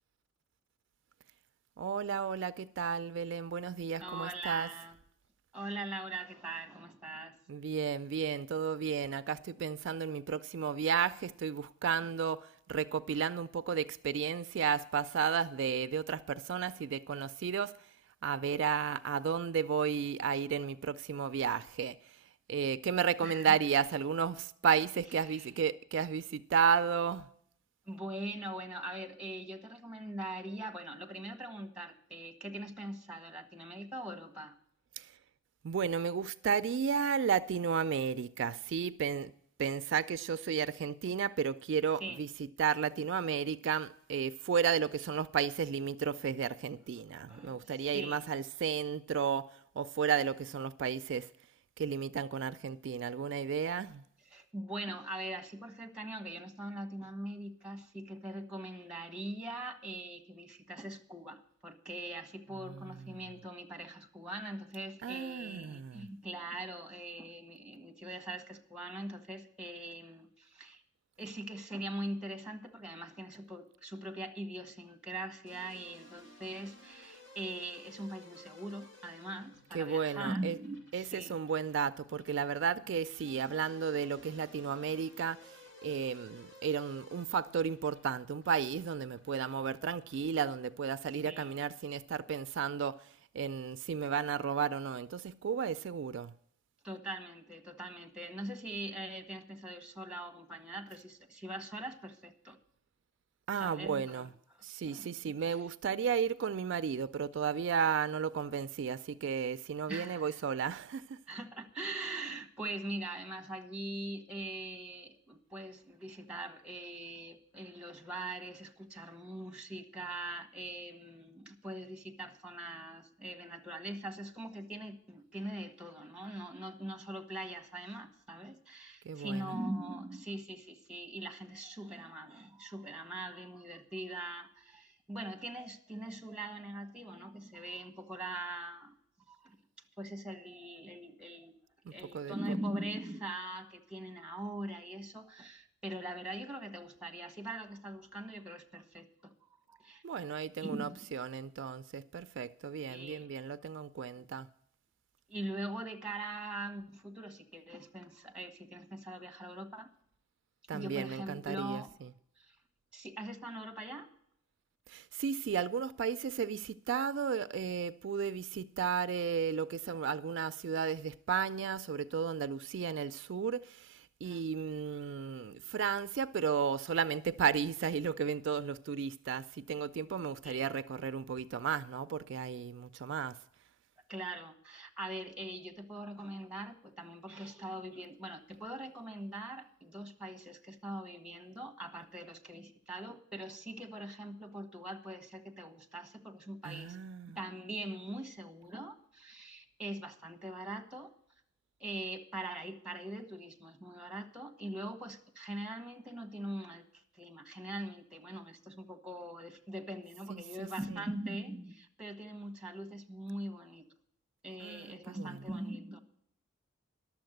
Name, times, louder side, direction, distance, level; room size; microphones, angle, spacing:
voice 1, 1.8-4.7 7.5-17.9 18.2-27.3 35.0-35.1 35.6-39.3 39.6-51.3 51.8-54.0 62.5-63.2 65.0-66.1 79.7-80.6 80.9-96.3 103.5-104.3 104.6-111.2 129.0-129.6 141.9-142.6 150.0-154.5 160.7-162.1 164.9-183.4 196.6-197.4 210.3-211.1 214.6-215.6, right 7 dB, 65° right, 0.3 m, -33 dB
voice 2, 4.0-5.0 5.5-7.4 23.2-23.6 25.3-25.4 27.9-34.5 42.0-42.2 47.3-48.2 54.3-70.8 71.2-81.4 91.2-91.5 96.8-102.6 103.5-104.3 104.9-105.1 105.4-105.6 109.9-110.3 111.3-138.9 139.3-139.6 140.0-141.6 141.9-149.3 149.7-150.0 150.6-151.1 152.9-153.3 154.1-154.2 155.3-159.9 160.7-161.9 162.4-162.6 162.9-164.1 174.2-174.4 180.4-180.6 184.1-197.0 197.3-201.1 201.8-213.8 214.4-216.0, right 1 dB, 5° right, 1.2 m, -42 dB
sound 1, 75.5-90.8, left 1 dB, 80° left, 5.5 m, -57 dB
11.5 x 7.1 x 7.8 m
head